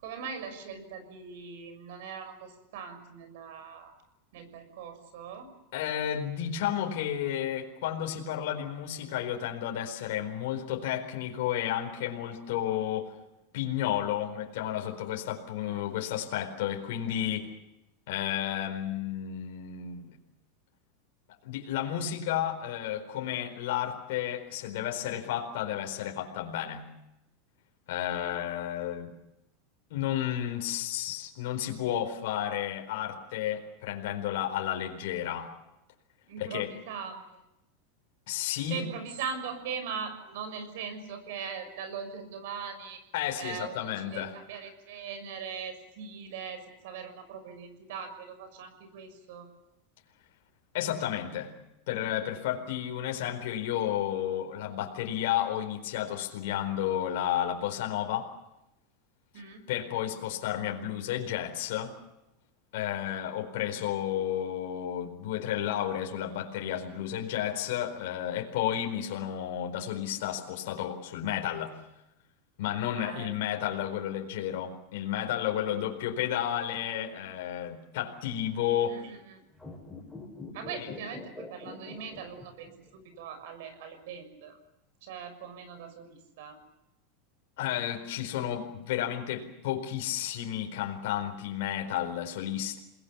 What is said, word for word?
Come mai la scelta di non erano così tanti nella- nel percorso? Eh, diciamo che quando si parla di musica io tendo ad essere molto tecnico e anche molto pignolo, mettiamola sotto questa- questo aspetto, e quindi ehm, di- la musica, eh, come l'arte, se deve essere fatta, deve essere fatta bene. Eh, non, s- non si può fare arte prendendola alla leggera, perché Improvvisando. Cioè, sì, improvvisando, ok, ma non nel senso che dall'oggi al domani eh sì, eh, tu decidi di esattamente. cambiare genere, stile, senza avere una propria identità. Credo faccia anche questo. Esattamente. Per, per farti un esempio, io la batteria ho iniziato studiando la, la bossa nova, Mm? per poi spostarmi a blues e jazz. Eh, ho preso due o tre lauree sulla batteria su blues e jazz, eh, e poi mi sono da solista spostato sul metal. Ma non il Ok. metal quello leggero, il metal quello doppio pedale, eh, Mm, cattivo. mm, mm. Ma poi effettivamente poi parlando di metal uno pensa subito a- alle, alle band, cioè un po' meno da solista. Eh, ci sono veramente pochissimi cantanti metal solisti.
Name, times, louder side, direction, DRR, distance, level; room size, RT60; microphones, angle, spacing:
voice 1, 0.0-3.9 4.3-5.5 15.6-15.8 28.2-28.4 36.3-37.3 38.7-43.0 43.4-49.5 59.3-59.7 72.9-73.3 78.9-79.4 80.5-84.6 85.0-86.6, right 6 dB, 70° right, 9 dB, 6.3 m, -40 dB
voice 2, 5.7-13.1 13.5-17.5 18.1-20.1 21.4-26.8 27.9-29.1 29.9-35.5 36.4-36.7 38.3-38.8 43.1-44.4 50.7-51.5 51.9-58.3 59.4-61.9 62.7-71.8 72.6-79.0 80.7-81.0 87.6-92.8, left 11 dB, 70° left, 3 dB, 4.4 m, -32 dB
sound 1, 79.5-82.9 83.2-83.3, left 3 dB, ahead, 6.7 m, -44 dB
29.0 x 20.5 x 7.2 m, 0.89 s
supercardioid pair, 155°, 0 cm